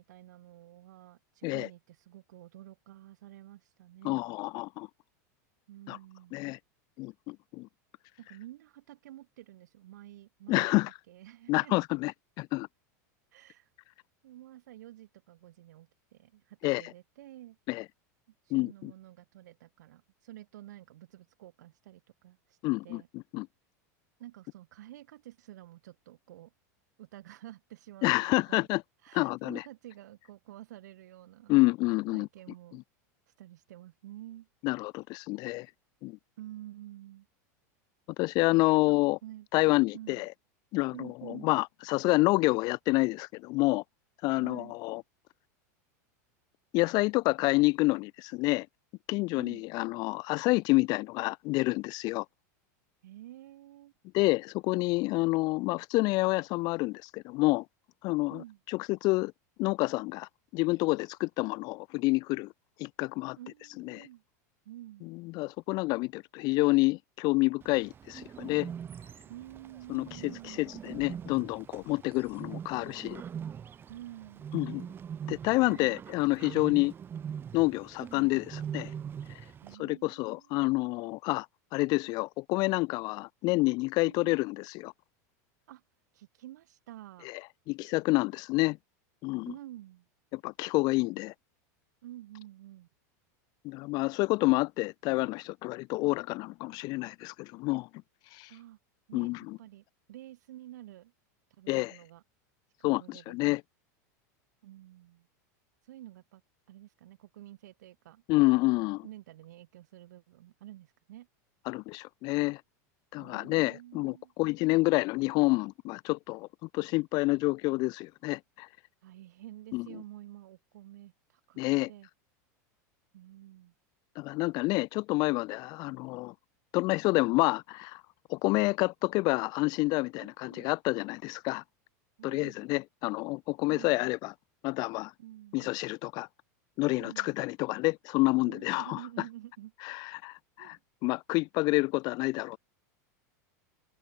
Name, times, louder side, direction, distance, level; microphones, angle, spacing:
voice 1, 0.0-4.2 5.7-6.4 8.2-10.8 11.1-11.8 13.3-13.7 14.2-17.6 18.5-22.6 22.8-23.1 24.2-26.5 27.0-28.7 29.0-31.6 32.1-32.8 33.4-34.5 36.4-37.3 38.5-39.5 39.9-40.3 40.9-41.6 44.4-44.8 49.3-49.7 53.0-53.9 58.3-58.6 63.4-64.2 64.7-65.1 69.3-70.7 73.9-74.6 79.6-80.5 84.0-84.4 85.7-85.8 86.1-87.3 89.4-90.1 92.0-92.9 98.5-98.8 99.1-99.3 99.6-101.1 101.6-102.2 102.8-103.4 104.6-105.3 105.9-106.4 106.7-108.2 109.0-111.3 113.2-114.3 119.0-121.6 121.9-122.1 123.1-123.7 130.2-130.7 132.2-132.5 133.7-134.0 135.2-135.8 137.0-137.4 138.5-139.9 140.6-140.8, right 14 dB, 80° right, 1.8 m, -49 dB
voice 2, 4.0-4.9 5.9-6.0 6.3-6.6 7.0-7.7 10.5-10.9 11.5-12.1 12.4-12.7 16.6-16.8 17.7-17.8 18.5-18.9 22.6-23.5 28.0-28.8 29.1-29.6 31.5-32.3 32.7-32.8 34.6-35.7 36.0-36.2 38.2-39.2 39.5-40.3 40.7-43.8 44.2-45.0 46.7-48.7 49.1-52.2 54.1-57.6 58.0-59.3 59.6-62.5 62.8-63.4 63.8-64.1 65.0-68.7 69.9-73.2 74.5-74.9 75.3-76.9 77.5-78.9 79.8-81.5 81.7-84.9 87.2-87.4 87.7-88.8 89.2-89.5 90.3-91.3 93.6-97.9 98.3-98.5 99.1-99.6 101.7-101.9 102.8-103.6 108.3-109.1 111.7-112.6 113.1-116.5 116.7-118.7 119.7-119.9 121.6-121.9 124.2-126.3 126.7-128.0 128.3-131.6 132.2-134.3 134.6-135.1 135.5-136.3 136.8-139.0 139.8-142.6, left 23 dB, 50° left, 0.8 m, -28 dB
Bird, 67.6-79.8, right 8 dB, 25° right, 1.2 m, -42 dB
supercardioid pair, 130°, 9 cm